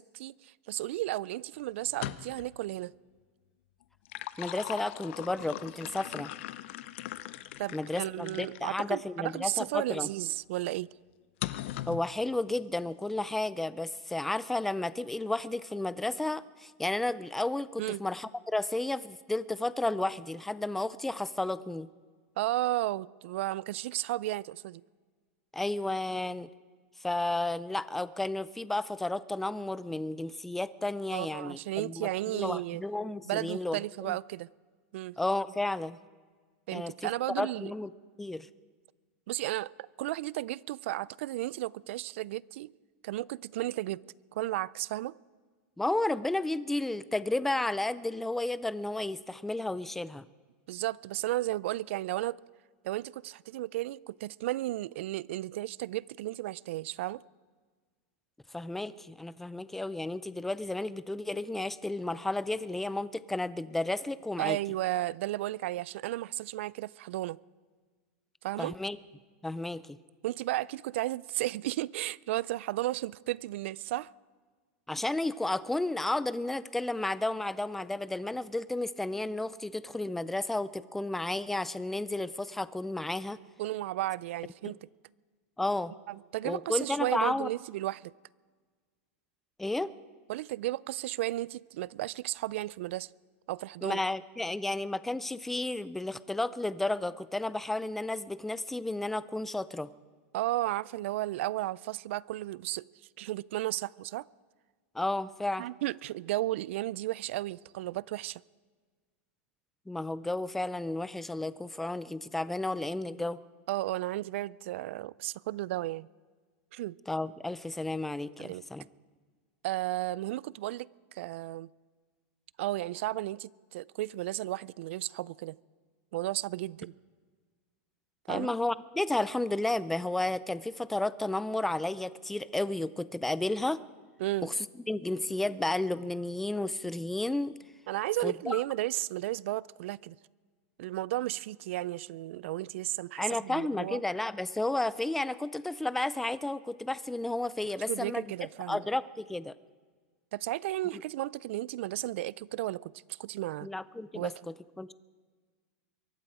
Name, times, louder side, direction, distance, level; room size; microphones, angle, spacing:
voice 1, 0.0-2.9 7.6-10.9 17.8-18.0 22.4-24.8 31.1-32.8 33.2-34.5 34.9-35.2 36.7-37.7 39.3-39.7 40.0-42.7 43.0-44.0 44.3-45.1 50.7-52.4 52.8-57.2 64.4-67.4 68.4-68.8 70.2-74.1 83.6-84.8 86.1-88.1 90.3-93.1 93.5-94.0 100.3-102.9 103.2-104.3 105.6-108.4 113.7-116.1 116.7-117.0 118.4-118.6 119.6-120.9 121.1-121.7 122.6-125.6 126.1-126.9 128.3-128.5 134.2-134.5 137.9-140.2 140.8-144.0 147.9-148.8 150.3-153.7 154.1-154.3, right 16 dB, 65° right, 0.4 m, -33 dB
sound 1, 1.8-2.5 3.8-8.7 9.3-9.4 11.4-12.1, left 15 dB, 60° left, 0.6 m, -39 dB
voice 2, 4.4-6.3 7.7-10.1 11.9-21.9 25.5-26.5 27.0-34.2 35.2-36.0 36.7-37.1 37.4-37.9 38.2-38.5 45.8-50.3 58.5-64.6 68.6-69.0 69.4-70.0 74.9-83.4 84.6-84.8 85.6-85.9 86.4-87.5 89.6-89.9 93.8-99.9 104.9-105.7 109.9-113.4 117.1-118.9 128.3-133.8 134.4-134.5 134.9-137.6 138.2-138.6 143.2-148.3 148.7-149.5 150.9-151.0 153.6-154.9, left 2 dB, 5° left, 0.4 m, -32 dB
23.5 x 11.5 x 4.9 m
supercardioid pair, 155°, 7 cm